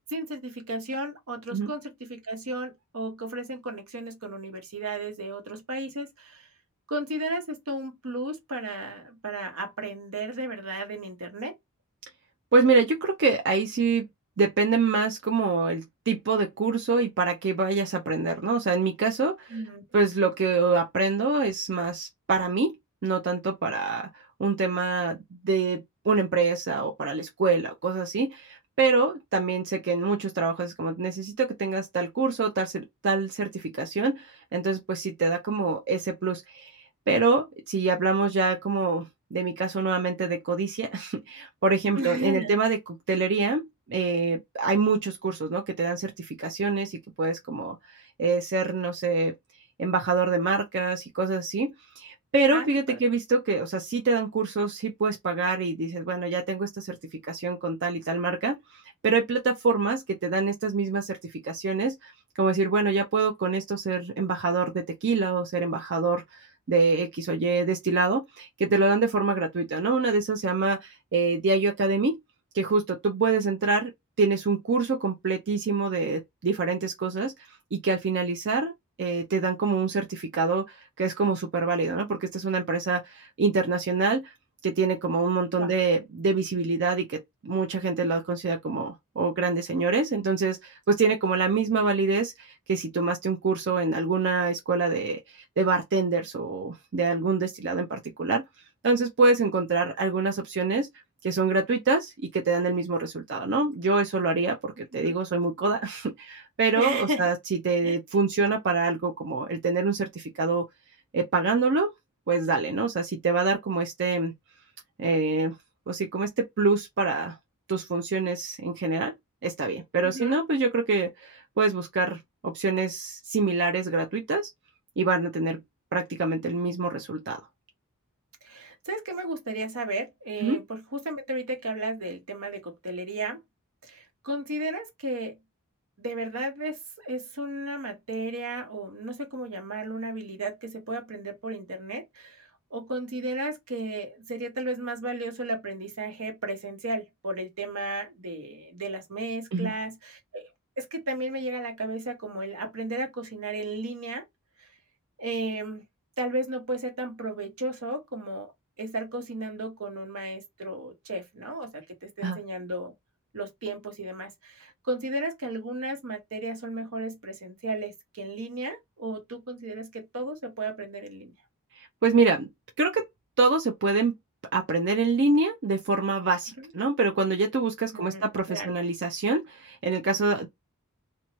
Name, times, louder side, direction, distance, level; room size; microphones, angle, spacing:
voice 1, 0.1-6.5 6.9-11.6 19.5-19.8 41.9-42.6 52.5-53.0 85.6-85.7 104.9-105.1 106.8-107.2 107.8-108.0 120.0-120.4 128.4-133.4 133.8-135.4 136.0-150.5 150.8-154.2 154.6-154.7 155.2-155.8 156.2-158.5 158.8-162.9 163.3-171.3 176.6-176.7 177.9-178.7, right 2 dB, 80° right, 1.0 m, -34 dB
voice 2, 12.5-14.0 14.4-19.6 19.9-22.7 23.0-24.1 24.4-42.8 43.1-47.8 48.2-49.3 49.8-58.6 59.0-62.1 62.4-66.2 66.7-72.2 72.5-73.9 74.2-77.3 77.7-78.7 79.0-84.3 84.6-98.4 98.8-100.9 101.2-107.4 107.6-110.7 111.1-111.9 112.3-114.3 115.0-115.6 115.9-117.4 117.7-119.2 119.4-124.5 125.0-125.6 125.9-127.4 130.4-130.6 149.5-149.7 162.2-162.4 171.8-172.5 172.8-173.0 173.4-174.1 174.5-180.5, right 4 dB, 55° right, 0.5 m, -25 dB
2.6 x 2.2 x 3.0 m
head